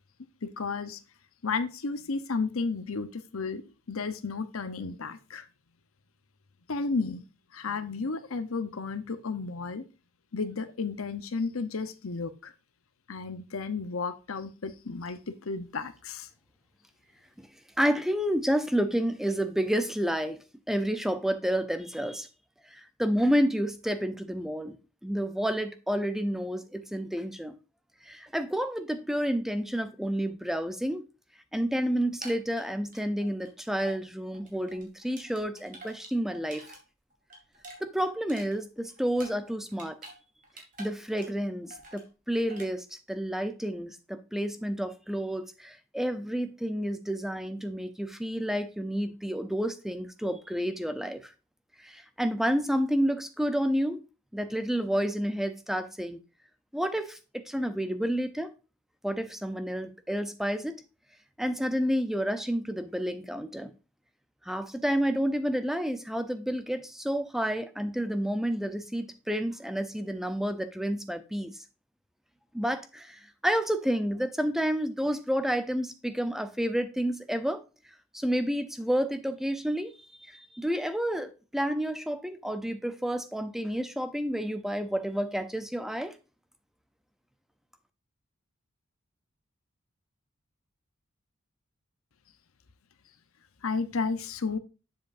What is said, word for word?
because once you see something beautiful, there's no turning back. Tell me, have you ever gone to a mall with the intention to just look and then walked out with multiple bags? I think just looking is the biggest lie every shopper tells themselves. The moment you step into the mall, the wallet already knows it's in danger. I've gone with the pure intention of only browsing, and ten minutes later, I'm standing in the trial room holding three shirts and questioning my life. The problem is, the stores are too smart. The fragrance, the playlist, the lightings, the placement of clothes, everything is designed to make you feel like you need the, those things to upgrade your life. And once something looks good on you, that little voice in your head starts saying, what if it's not available later? What if someone el- else buys it? And suddenly you're rushing to the billing counter. Half the time, I don't even realize how the bill gets so high until the moment the receipt prints and I see the number that ruins my peace. But I also think that sometimes those brought items become our favorite things ever. So maybe it's worth it occasionally. Do you ever plan your shopping or do you prefer spontaneous shopping where you buy whatever catches your eye? I try so.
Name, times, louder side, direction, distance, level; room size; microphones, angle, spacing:
voice 1, 0.4-1.0 1.4-3.6 3.9-5.4 6.7-7.2 7.5-9.8 10.3-12.5 13.1-16.3 93.6-94.6, left 4 dB, 85° left, 0.9 m, -33 dB
voice 2, 17.8-22.3 22.7-24.8 25.0-27.6 28.0-31.0 31.5-36.7 37.8-40.0 40.8-51.3 51.8-54.1 54.3-56.2 56.7-58.5 59.0-60.8 61.4-63.7 64.4-71.6 72.5-77.6 78.1-79.9 80.3-86.1, equal, ahead, 0.5 m, -30 dB
sound 1, 32.0-33.5 33.8-34.0 34.3-36.8 37.1-40.2 40.4-41.4 41.7-42.1 42.5-42.7, right 1 dB, 40° right, 2.6 m, -47 dB
7.6 x 7.0 x 2.6 m
head